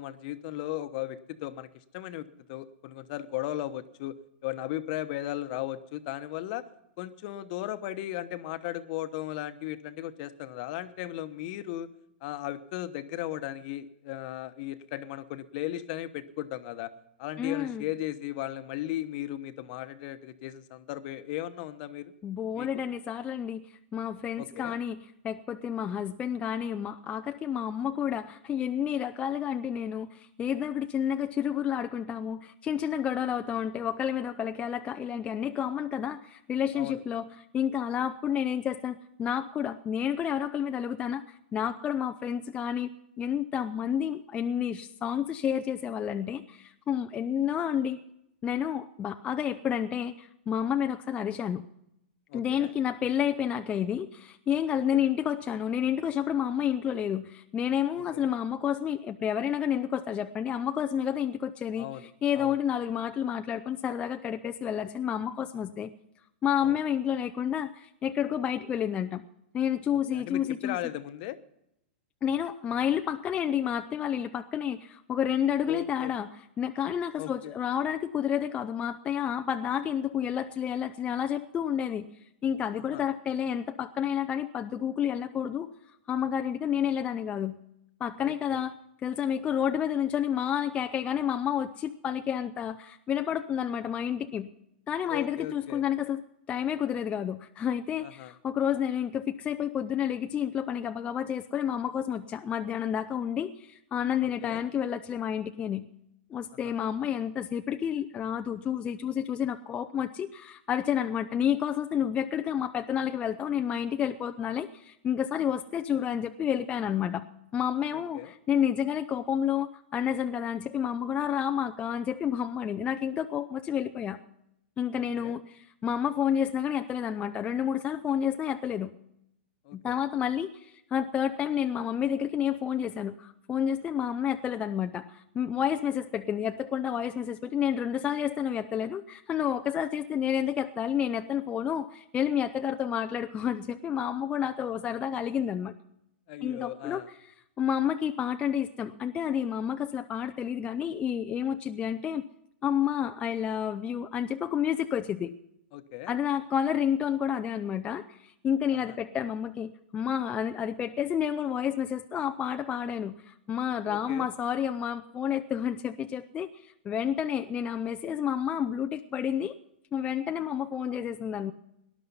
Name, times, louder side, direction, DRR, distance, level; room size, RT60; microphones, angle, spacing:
voice 1, 0.0-1.7 1.9-4.2 4.4-6.6 7.0-11.9 12.2-16.9 17.2-22.1 22.5-22.7 24.4-24.8 36.7-37.0 52.3-52.7 54.9-55.1 58.1-58.3 61.8-62.1 62.3-62.5 66.6-66.8 69.9-71.4 75.7-76.1 77.2-77.5 82.9-83.1 88.2-88.6 95.1-95.8 98.0-98.3 104.2-104.6 106.6-106.7 117.9-118.4 124.9-125.3 129.6-130.0 146.3-147.1 155.7-156.2 158.7-159.0 163.9-164.3, left 14 dB, 50° left, 11 dB, 1.0 m, -36 dB
voice 2, 17.4-17.9 22.2-23.6 23.9-25.0 25.2-42.9 43.2-48.0 48.4-51.6 52.3-65.9 66.4-69.2 69.5-70.8 72.2-82.0 82.4-85.7 86.1-87.6 88.0-88.8 89.0-94.5 94.9-105.8 106.3-117.3 117.5-124.2 124.8-128.9 129.7-145.7 146.4-152.2 152.6-155.3 156.1-169.6 169.9-171.5, left 9 dB, 20° left, 7 dB, 0.5 m, -30 dB
18.5 x 11.0 x 5.5 m, 0.81 s
hypercardioid pair, 140°, 6 cm